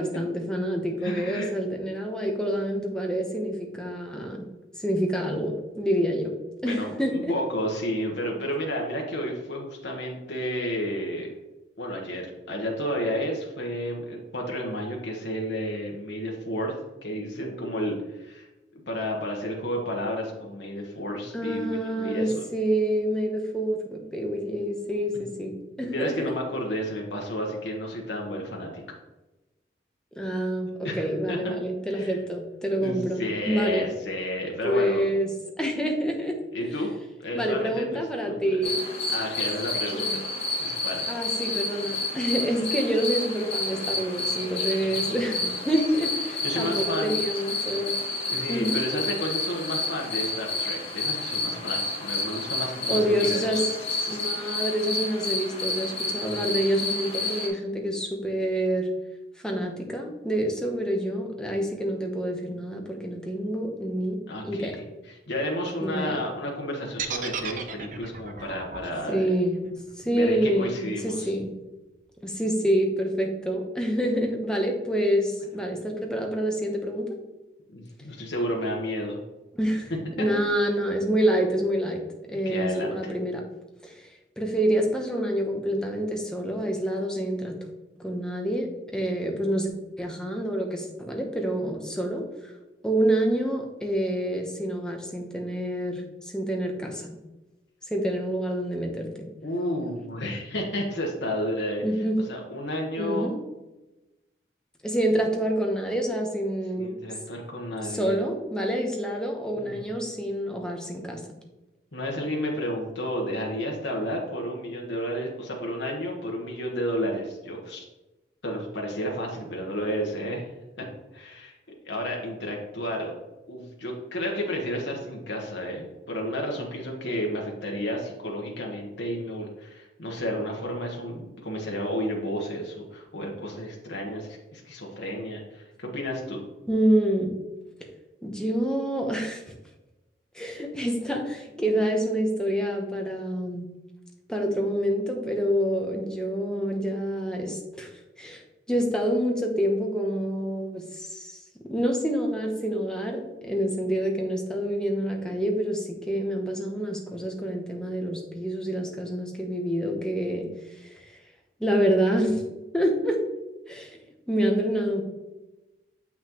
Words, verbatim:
Bastante fanático de, o sea, el tener algo ahí colgado en tu pared significa, significa algo, diría yo. Bueno, un poco, sí, pero, pero mira, mira que hoy fue justamente, bueno, ayer, allá todavía es, fue el cuatro de mayo, que es el eh, May the fourth, que dicen como el, para, para hacer el juego de palabras con May the Force be with you y Ah, eso. sí, May the fourth be with you, sí, sí, sí. Mira, es que no me acordé, se me pasó, así que no soy tan buen fanático. Ah, ok, vale, vale, te lo acepto, te lo compro. Sí, Vale, sí, pero bueno, pues... ¿y tú? Eh, Vale, solamente pregunta pues para ti. preguntas. Ah, que era una pregunta. Dispara. Ah, sí, perdona. Es que yo no soy súper fan de Star Wars, entonces Yo soy más tampoco fan. tenía mucho... Sí, pero esas de cosas son más fan de Star Trek. De esas sí soy más fan. Me gusta más como Oh ese Dios, universo. esas madres, esas no las he visto, o sea, he escuchado hablar de ellas un montón y hay gente que es súper fanática de eso, pero yo ahí sí que no te puedo decir nada porque no tengo ni Ok. idea. Ya haremos Ni idea. una, una conversación sobre series, películas como para, para Sí, ver en qué sí, sí, coincidimos. sí. Sí, sí, perfecto. Vale, pues, vale, ¿estás preparado para la siguiente pregunta? No estoy seguro, me da miedo. No, no, es muy light, es muy light. Ok, Eh, es como la adelante. primera. ¿Preferirías pasar un año completamente solo, aislado, sin trato con nadie? Eh, pues no sé, viajando o lo que sea, ¿vale? Pero solo. O un año eh, sin hogar, sin tener, sin tener casa, sin tener un lugar donde meterte. Uh, esa está dura, eh. O Ujú, sea, un año ujú. Sin interactuar con nadie, o sea, sin sin interactuar con nadie. solo, ¿vale? Aislado, o un año sin hogar, sin casa. Una vez alguien me preguntó, ¿dejarías de hablar por un millón de dólares? O sea, por un año, por un millón de dólares. Yo, pues, pues, pareciera fácil, pero no lo es, ¿eh? Ahora, interactuar. Uf, yo creo que prefiero estar sin casa, ¿eh? Por alguna razón pienso que me afectaría psicológicamente y me, vol- no sé, de alguna forma es un, comenzaría a oír voces o, o ver cosas extrañas, es- esquizofrenia. ¿Qué opinas tú? Mm, yo, esta quizá es una historia para, para otro momento, pero yo ya es- yo he estado mucho tiempo como, pues, no sin hogar, sin hogar, en el sentido de que no he estado viviendo en la calle, pero sí que me han pasado unas cosas con el tema de los pisos y las casas en las que he vivido que, la verdad, me han drenado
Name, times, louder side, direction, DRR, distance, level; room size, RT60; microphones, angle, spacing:
voice 1, 0.0-4.4 4.8-6.3 6.6-7.3 21.3-26.3 30.1-33.9 34.6-35.3 35.6-36.3 36.6-36.7 37.3-38.8 39.9-40.2 41.1-48.0 48.5-48.8 52.9-53.7 54.1-58.9 59.4-64.2 64.4-64.7 65.8-66.2 69.1-69.7 70.0-71.5 72.2-77.2 79.5-79.9 80.2-82.0 82.3-83.4 83.8-84.1 84.4-87.5 88.0-89.7 90.0-92.2 92.8-97.1 97.9-99.3 101.8-102.2 103.0-103.3 104.8-106.9 107.8-111.2 136.7-137.3 138.2-139.4 140.3-143.7 144.3-147.9 148.2-148.4 148.7-160.5 160.8-161.0 161.6-162.4 162.7-163.2 163.7-164.0 164.3-165.0, equal, 5° left, 1 dB, 0.9 m, -27 dB
voice 2, 1.0-1.5 6.6-11.3 11.8-16.7 17.0-18.5 18.9-22.4 25.8-28.8 30.8-31.5 31.9-32.2 32.8-35.1 36.5-36.9 37.2-38.0 38.3-38.6 39.1-40.2 40.6-41.0 44.8-45.0 46.4-47.2 48.2-53.6 64.3-69.2 70.1-71.3 77.7-79.2 82.4-83.1 99.4-101.8 102.3-103.3 106.7-108.2 109.5-109.8 111.9-117.9 118.4-120.5 120.8-120.9 121.1-121.5 121.8-123.1 123.5-136.4, equal, 85° left, 0 dB, 1.1 m, -31 dB
sound 1, 38.6-57.5, left 2 dB, 30° left, 1.5 m, -30 dB
sound 2, 67.0-71.0, right 6 dB, 45° right, 0.6 m, -35 dB
7.2 x 5.9 x 3.0 m, 1.0 s
head